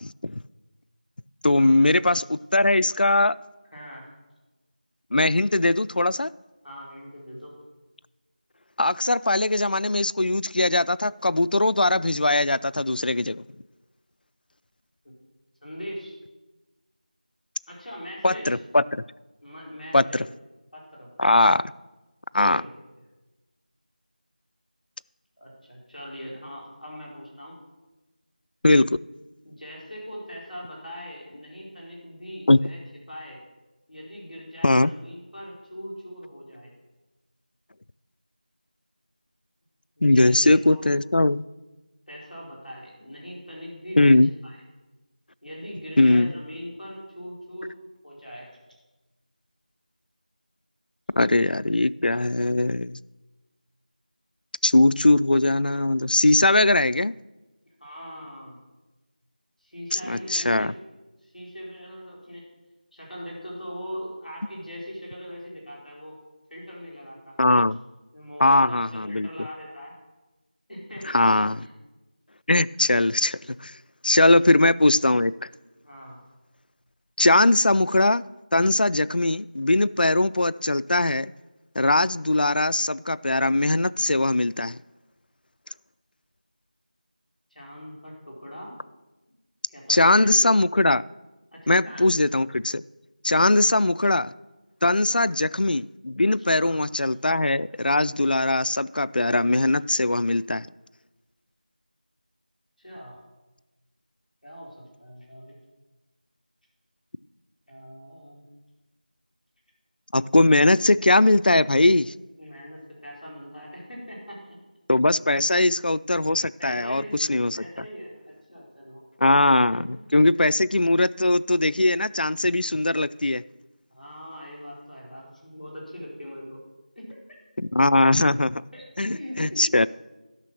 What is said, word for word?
तो मेरे पास उत्तर है इसका। हाँ। मैं हिंट दे दूं थोड़ा सा? हाँ, हिंट दे दो। अक्सर पहले के जमाने में इसको यूज किया जाता था, कबूतरों द्वारा भिजवाया जाता था दूसरे की जगह। संदेश। अच्छा, मैसेज। पत्र पत्र पत्र आ आ अच्छा चलिए, हाँ अब मैं पूछता हूँ। बिल्कुल। जैसे को तैसा बताए, नहीं तनिक भी वह छिपाए, यदि गिर जाए हाँ। जमीन पर चूर चूर हो जाए। जैसे को तैसा तैसा बताए, नहीं तनिक भी वह छिपाए, यदि गिर जाए जमीन पर चूर चूर हो जाए। अरे यार ये क्या है? चूर चूर हो जाना मतलब शीशा वगैरह है क्या? हाँ, शीशा। अच्छा, शीशे पे जो अपने शक्ल देखते तो वो आपकी जैसी शक्ल है वैसी दिखाता है, वो फिल्टर नहीं लगाता। हाँ हाँ हाँ हाँ बिल्कुल लगा देता है। हाँ चलो चलो चलो फिर मैं पूछता हूँ एक। हाँ। चांद सा मुखड़ा, तन सा जख्मी, बिन पैरों पर चलता है, राज दुलारा सबका प्यारा, मेहनत से वह मिलता है। चांद का टुकड़ा। चांद सा मुखड़ा। अच्छा, मैं पूछ देता हूँ फिर से। चांद सा मुखड़ा, तन सा जख्मी, बिन पैरों वह चलता है, राज दुलारा सबका प्यारा, मेहनत से वह मिलता है। अच्छा, क्या हो सकता है? आपको मेहनत से क्या मिलता है भाई? मेहनत से पैसा मिलता है। तो बस पैसा ही इसका उत्तर हो सकता है, और कुछ नहीं हो सकता। अच्छा चलो। हाँ, क्योंकि पैसे की मूरत तो, तो देखिए ना, चांद से भी सुंदर लगती है। हाँ ये बात तो है यार, बहुत अच्छी लगती है मेरे को। हाँ चल।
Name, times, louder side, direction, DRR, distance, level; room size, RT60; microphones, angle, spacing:
voice 1, 0.0-0.3 1.4-3.3 5.1-6.3 8.8-13.4 18.2-19.0 19.9-20.2 21.2-21.7 22.3-22.6 28.6-29.0 32.5-32.6 34.6-34.9 40.0-41.4 44.0-44.3 46.0-46.3 51.2-53.0 54.6-57.1 59.9-60.7 67.4-67.8 68.4-69.3 71.1-71.5 72.5-73.7 74.0-75.5 77.2-78.2 78.5-81.3 81.8-84.8 89.9-91.0 91.7-92.8 93.2-94.3 94.8-100.7 110.1-112.1 114.9-117.6 119.2-119.9 120.1-123.4 127.6-128.6 129.0-129.9, left 2 dB, 85° left, 18 dB, 0.3 m, -20 dB
voice 2, 1.5-2.2 3.7-4.1 6.6-7.6 15.0-15.1 15.6-16.1 17.7-18.6 19.4-20.3 20.7-21.1 22.4-22.7 25.4-27.6 29.4-32.8 33.1-33.4 33.9-36.7 40.0-40.8 42.1-44.2 44.4-44.6 45.4-47.8 48.0-48.5 57.8-58.6 59.6-60.8 61.2-62.4 62.9-66.2 66.5-67.4 68.1-69.9 70.7-71.2 71.6-71.7 75.8-76.2 87.5-88.8 89.7-90.4 91.5-92.1 93.4-93.7 95.1-95.3 96.4-96.8 102.8-103.2 104.4-105.6 107.7-108.4 112.4-114.6 115.3-115.6 116.6-117.2 117.5-119.0 119.7-120.0 123.9-126.6 126.9-127.2 128.7-128.8 129.1-129.7, equal, ahead, -24 dB, 3.0 m, -40 dB
12.0 x 6.1 x 6.2 m, 1.1 s
figure-of-eight pair, 180°, 5 cm